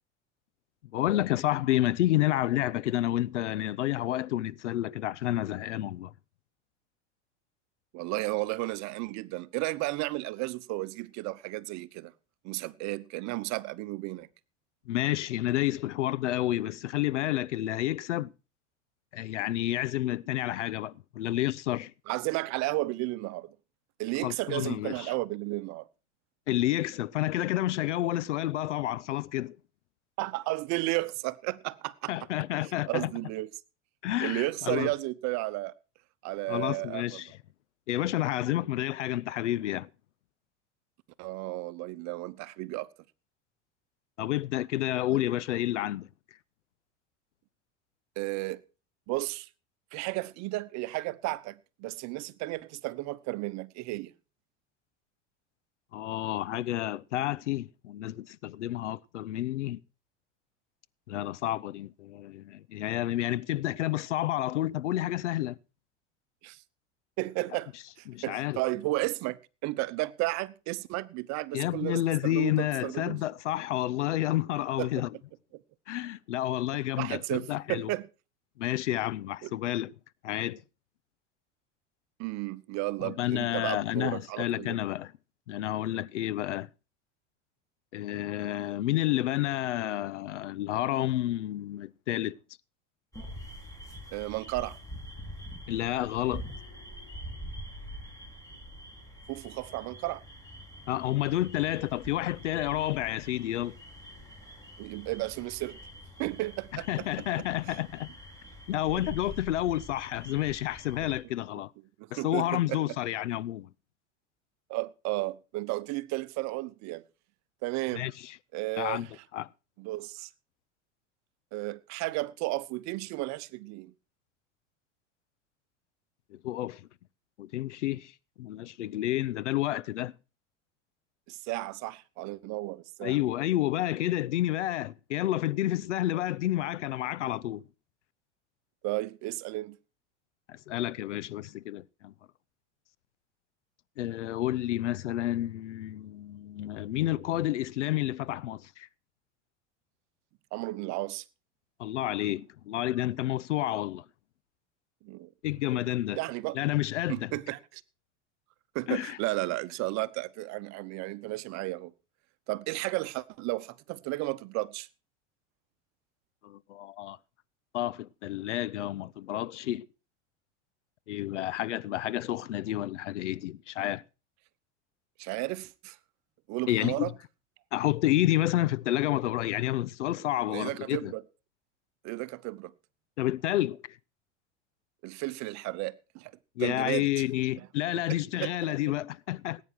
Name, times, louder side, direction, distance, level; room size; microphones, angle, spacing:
voice 1, 0.9-6.1 14.9-18.3 19.1-21.9 24.2-25.1 26.5-29.6 32.1-33.1 34.0-34.9 36.5-37.3 37.9-39.9 44.2-46.1 55.9-59.8 61.1-65.6 68.1-68.6 71.5-75.1 75.9-77.9 78.6-79.9 80.2-80.6 83.0-85.1 85.5-86.7 87.9-92.3 95.7-96.4 100.9-103.7 106.9-108.1 108.7-111.7 112.1-113.7 117.9-118.3 118.8-119.1 119.3-119.5 126.3-126.9 127.4-128.1 128.4-130.1 133.0-137.6 140.5-142.1 144.0-148.9 151.8-154.0 155.4-156.2 156.5-157.3 158.9-159.2 166.4-167.2 167.7-169.9 171.1-174.0 176.7-177.1 177.7-181.1 183.2-184.0 186.6-189.6, left 14 dB, 80° left, 0.7 m, -30 dB
voice 2, 7.9-12.1 12.4-14.3 22.1-23.5 24.0-25.8 30.2-32.1 32.9-33.5 34.2-35.7 36.2-37.2 41.2-42.9 45.1-45.2 48.2-48.6 49.1-49.5 49.9-54.1 66.4-66.6 67.2-67.7 68.0-73.2 74.8-74.9 77.0-78.0 79.4-79.5 82.2-84.8 94.1-94.8 99.3-100.2 104.8-105.8 106.2-107.1 109.0-109.1 111.0-111.1 112.0-112.8 114.7-117.0 117.6-118.1 118.5-119.1 119.8-120.3 121.5-123.9 131.3-133.2 138.8-139.8 150.5-151.2 155.0-155.3 156.1-156.6 157.1-157.8 158.7-161.9 162.5-164.9 175.2-176.0 176.5-177.1 180.5-181.2 182.0-182.7 185.0-186.3 186.6-187.1 188.1-188.5, right 20 dB, 50° right, 1.0 m, -33 dB
sound 1, 93.1-111.2, equal, 10° left, 7.4 m, -45 dB
18.5 x 9.5 x 4.5 m
hypercardioid pair, 90°, 35 cm